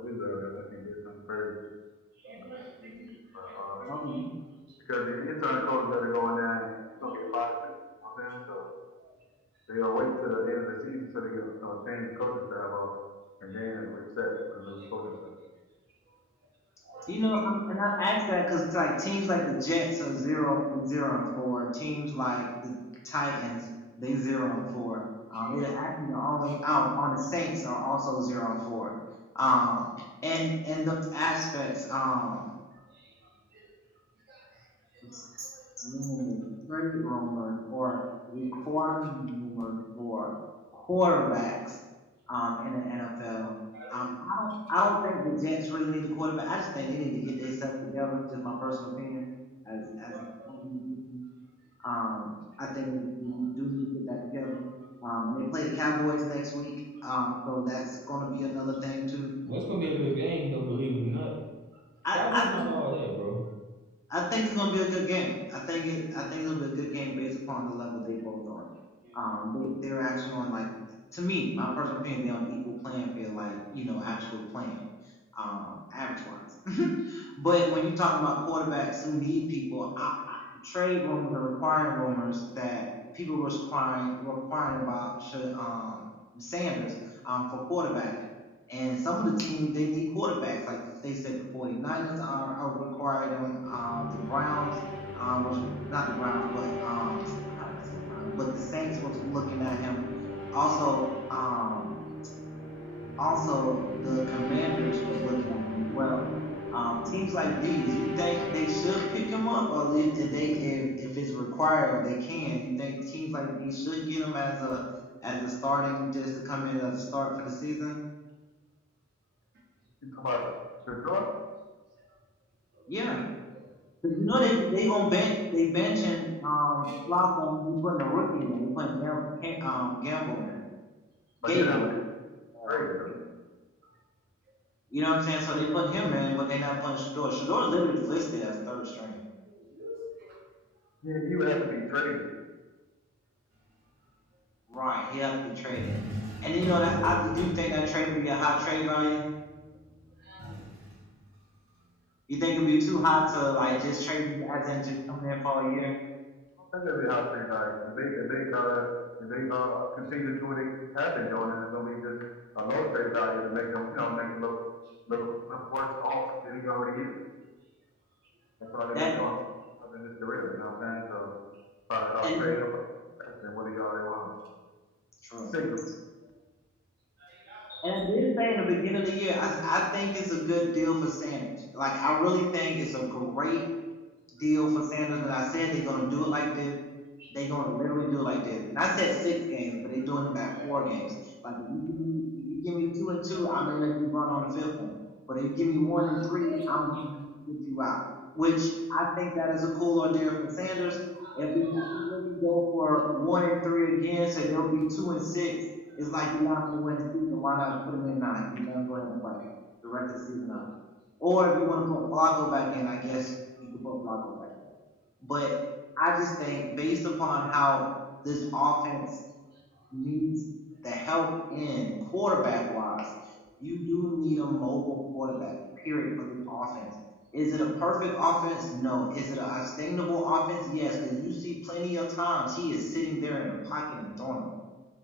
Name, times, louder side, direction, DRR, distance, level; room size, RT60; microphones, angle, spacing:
voice 1, 0.0-1.5 3.3-3.8 4.9-7.7 8.0-8.7 9.7-12.9 13.4-15.3 120.0-120.5 120.9-121.3 131.4-132.0 132.7-133.1 141.0-142.2 156.7-158.9 159.2-159.8 160.1-160.7 160.9-162.1 162.5-164.5 165.1-167.2 168.7-169.3 169.8-171.3 171.9-172.7 173.2-174.3 175.5-175.8, left 2 dB, 75° left, 2 dB, 0.5 m, -32 dB
voice 2, 2.2-3.2 3.5-4.2 4.7-4.8 7.0-7.1 9.0-9.1 14.8-14.9 16.8-17.2 25.3-25.6 26.4-26.5 32.7-33.1 33.5-33.7 34.3-34.6 34.9-36.1 38.4-38.9 43.7-44.1 49.8-50.7 52.6-52.7 53.2-53.4 54.4-54.6 59.5-61.3 62.1-63.4 69.0-69.1 102.1-102.3 105.1-105.3 122.7-122.8 123.5-123.7 126.9-127.0 139.5-140.4 150.2-150.7 154.5-154.6 173.6-173.7 177.2-177.9 187.2-187.3 190.5-191.1 192.0-192.1 193.3-193.5 196.0-196.9 198.3-198.4 200.7-200.8 201.2-202.1 206.0-206.1 208.0-208.1 210.5-210.6, right 1 dB, 45° right, -1 dB, 0.4 m, -37 dB
voice 3, 3.9-4.3 17.1-22.7 23.0-23.7 24.0-25.0 25.3-28.9 29.3-29.9 30.2-32.5 35.1-35.2 35.8-36.4 36.7-38.0 38.3-40.3 40.7-41.7 42.3-43.5 43.9-49.2 49.7-51.2 51.8-54.6 55.0-56.7 57.0-59.3 62.0-62.7 64.1-68.6 69.1-70.7 71.1-74.8 75.4-82.9 83.1-86.1 86.3-86.9 87.2-88.3 88.7-94.8 95.1-97.2 97.5-100.0 100.5-101.9 103.2-106.2 106.7-114.8 115.2-118.0 122.9-123.2 124.0-130.6 131.4-131.9 132.5-132.8 134.9-139.2 144.7-145.9 146.4-149.2 152.3-155.9 168.9-169.1 172.2-172.4 175.3-175.5 177.7-183.6 184.4-186.8 187.3-191.1 191.4-194.9 195.3-198.0 198.3-201.0 201.3-205.6 206.0-209.4 209.8-210.7 211.2-213.3 213.8-214.7 215.2-215.5 216.0-217.9 218.2-219.0 219.9-220.4 220.8-223.1 223.6-225.5 225.8-226.9 227.3-234.5, left 1 dB, 15° left, -3 dB, 0.5 m, -30 dB
sound 1, 93.6-110.7, left 2 dB, 50° left, 0.8 m, -37 dB
sound 2, 145.7-151.0 152.8-153.8, right 1 dB, 70° right, 1.0 m, -38 dB
2.8 x 2.0 x 3.7 m, 1.2 s
head